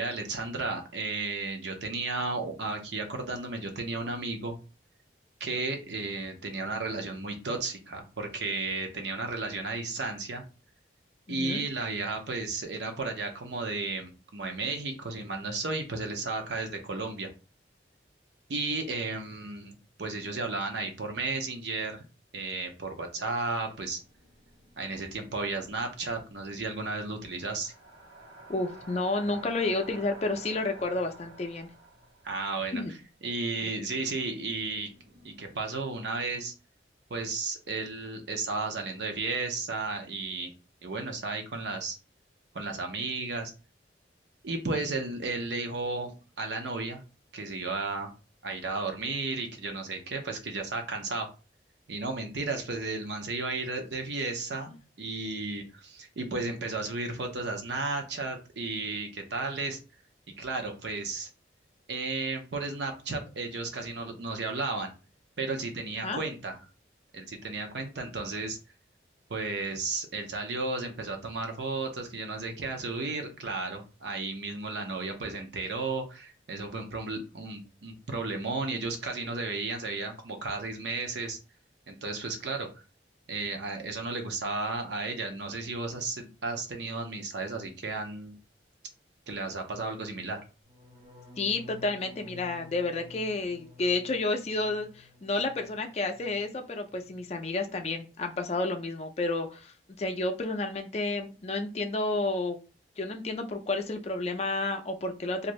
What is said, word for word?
Alexandra, eh, yo tenía, aquí acordándome, yo tenía un amigo que eh, tenía una relación muy tóxica, porque tenía una relación a distancia y Ujú. la vieja pues era por allá como de, como de México, si mal no estoy, y pues él estaba acá desde Colombia. Y em, pues ellos se hablaban ahí por Messenger, eh, por WhatsApp, pues en ese tiempo había Snapchat, no sé si alguna vez lo utilizaste. Uf, no, nunca lo llegué a utilizar, pero sí lo recuerdo bastante bien. Ah, bueno. Y sí, sí, y, y qué pasó una vez, pues él estaba saliendo de fiesta y, y bueno, estaba ahí con las, con las amigas y pues él, él le dijo a la novia que se iba a ir a dormir y que yo no sé qué, pues que ya estaba cansado. Y no, mentiras, pues el man se iba a ir de fiesta y, y pues empezó a subir fotos a Snapchat y qué tales. Y claro, pues eh, por Snapchat ellos casi no, no se hablaban, pero él sí tenía ¿Ah? cuenta, él sí tenía cuenta, entonces pues él salió, se empezó a tomar fotos, que yo no sé qué, a subir, claro, ahí mismo la novia pues se enteró, eso fue un, proble- un, un problemón y ellos casi no se veían, se veían como cada seis meses, entonces pues claro, eh, a- eso no le gustaba a ella, no sé si vos has, has tenido amistades así que han, que les ha pasado algo similar. Sí, totalmente. Mira, de verdad que, que de hecho yo he sido no la persona que hace eso, pero pues sí, mis amigas también han pasado lo mismo. Pero, o sea, yo personalmente no entiendo, yo no entiendo por cuál es el problema o por qué la otra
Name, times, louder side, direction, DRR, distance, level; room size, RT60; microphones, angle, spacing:
voice 1, 0.0-4.5 5.4-10.4 11.3-17.3 18.5-22.0 22.3-24.0 24.8-27.7 32.2-34.9 35.2-36.5 37.1-40.5 40.8-42.0 42.5-43.5 44.4-47.0 47.3-48.1 48.4-51.3 51.9-54.7 55.0-59.8 60.4-61.3 61.9-64.9 65.4-66.6 67.1-68.6 69.3-81.4 81.9-82.7 83.3-88.4 89.3-90.4, right 3 dB, 75° right, 3 dB, 0.7 m, -33 dB
voice 2, 11.3-11.6 28.5-31.7 32.7-32.9 33.6-33.7 66.0-66.2 91.4-102.6 103.0-105.5, left 2 dB, 35° left, 5 dB, 0.4 m, -31 dB
sound 1, 23.5-33.0 33.3-33.4 34.0-35.6, right 2 dB, 90° right, 1.1 m, -52 dB
sound 2, 90.6-96.6 96.9-97.4 97.6-98.0, left 3 dB, 25° right, 0.6 m, -52 dB
2.6 x 2.5 x 3.1 m, 0.33 s
head